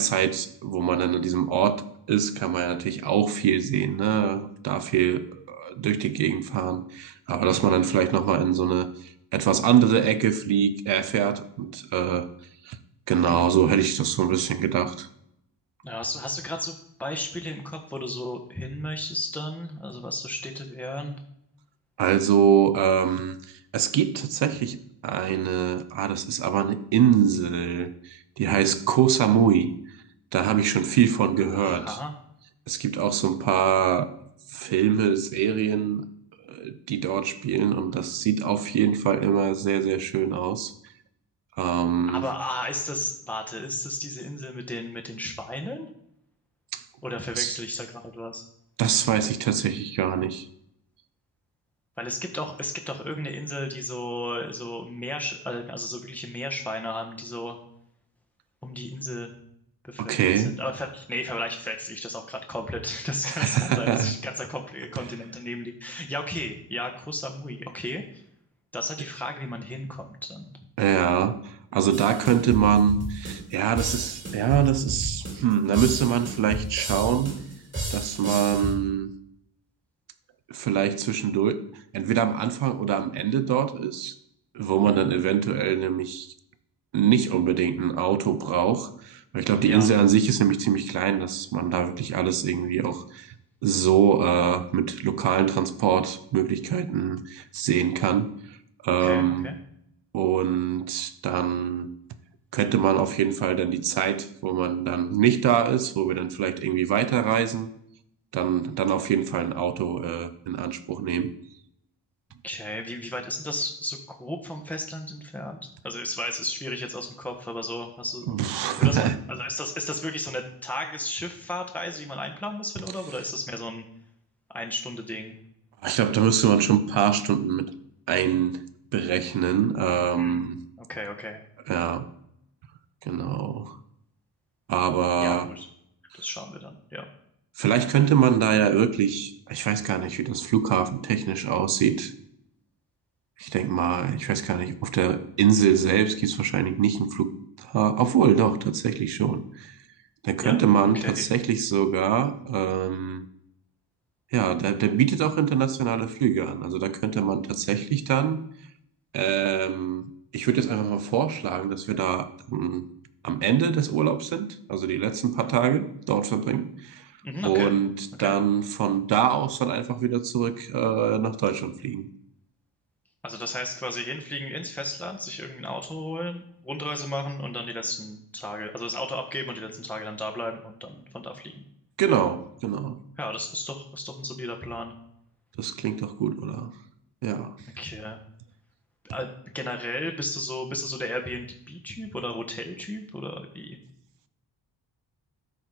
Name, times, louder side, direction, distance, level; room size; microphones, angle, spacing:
voice 1, 0.0-8.9 9.3-12.3 12.7-12.8 13.1-15.1 22.0-23.4 23.7-24.8 25.0-29.7 30.3-32.0 32.7-34.1 34.5-36.0 36.5-40.7 41.6-42.3 46.7-46.8 47.4-47.6 48.8-50.5 60.0-60.6 63.2-64.2 70.8-77.5 77.9-79.1 80.5-81.6 81.9-84.1 84.5-86.3 86.9-93.3 93.6-98.4 98.8-99.5 100.1-101.9 102.5-107.7 108.3-111.3 118.3-119.2 125.8-127.7 128.1-128.6 128.9-130.6 131.7-132.1 133.0-133.8 134.7-135.5 137.6-142.1 143.4-147.3 147.6-149.7 150.2-153.3 154.3-158.4 159.1-160.1 160.3-162.9 163.2-167.0 167.4-172.1 182.0-183.0 185.6-186.7 187.2-187.6, right 9 dB, 80° right, 0.7 m, -24 dB
voice 2, 7.5-7.8 13.3-13.5 15.8-16.7 17.0-21.2 31.4-32.1 42.1-45.9 47.0-48.4 52.0-57.6 58.6-59.3 59.8-68.0 68.7-70.6 84.8-85.1 89.6-89.9 98.9-99.5 112.4-118.2 118.8-123.8 124.5-125.4 130.2-130.5 130.9-131.4 135.2-135.7 136.2-137.0 150.4-150.6 150.9-151.2 167.2-167.7 168.2-168.3 173.2-181.6 182.1-182.2 183.2-184.9 187.8-188.2 189.1-189.3 189.5-193.8, left 1 dB, 5° left, 1.4 m, -34 dB
sound 1, 71.9-78.7, right 2 dB, 30° right, 2.8 m, -33 dB
13.0 x 4.5 x 4.0 m
cardioid pair, 95°, 42 cm